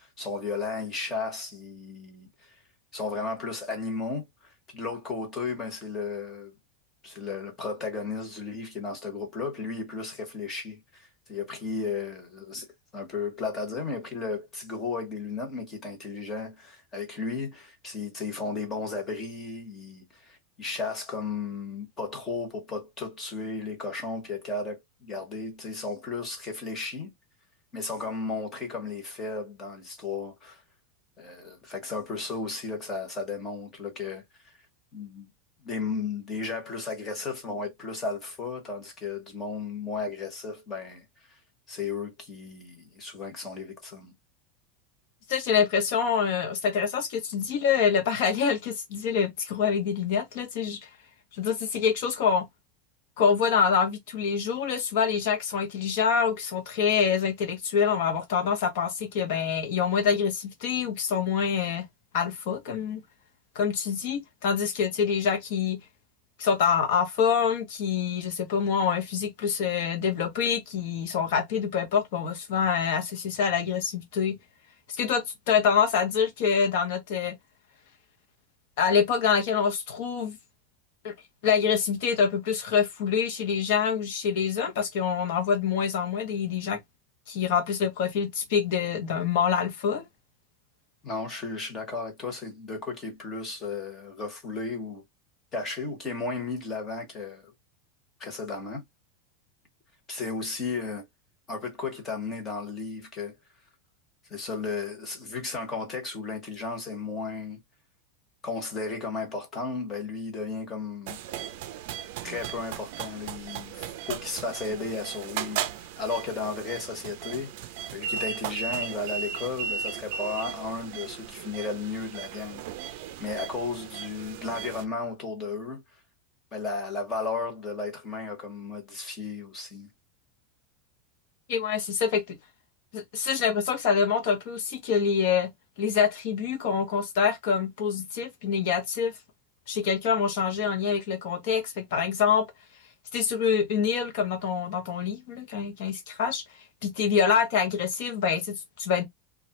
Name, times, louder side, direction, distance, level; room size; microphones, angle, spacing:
voice 1, 0.2-2.5 2.9-6.5 7.0-12.6 12.9-27.1 27.7-30.6 31.2-34.5 34.9-35.3 35.6-41.4 41.7-44.1 91.0-95.0 95.5-97.5 98.2-98.8 100.1-101.1 101.5-103.4 104.3-107.6 108.4-111.2 112.2-117.5 117.9-122.6 123.2-125.8 126.5-129.9, left 4 dB, 15° left, 1.0 m, -34 dB
voice 2, 45.3-50.9 51.3-52.5 53.2-61.9 62.1-63.0 63.5-65.8 66.4-74.4 74.9-77.4 78.8-80.4 81.0-81.1 81.4-86.8 87.3-90.1 131.5-132.4 132.9-135.5 135.8-139.1 139.7-142.5 143.1-146.4 146.8-149.0, left 7 dB, 50° left, 0.8 m, -26 dB
sound 1, 111.1-124.8, right 8 dB, 50° right, 0.4 m, -36 dB
3.0 x 2.3 x 2.8 m
supercardioid pair, 180°, 0 cm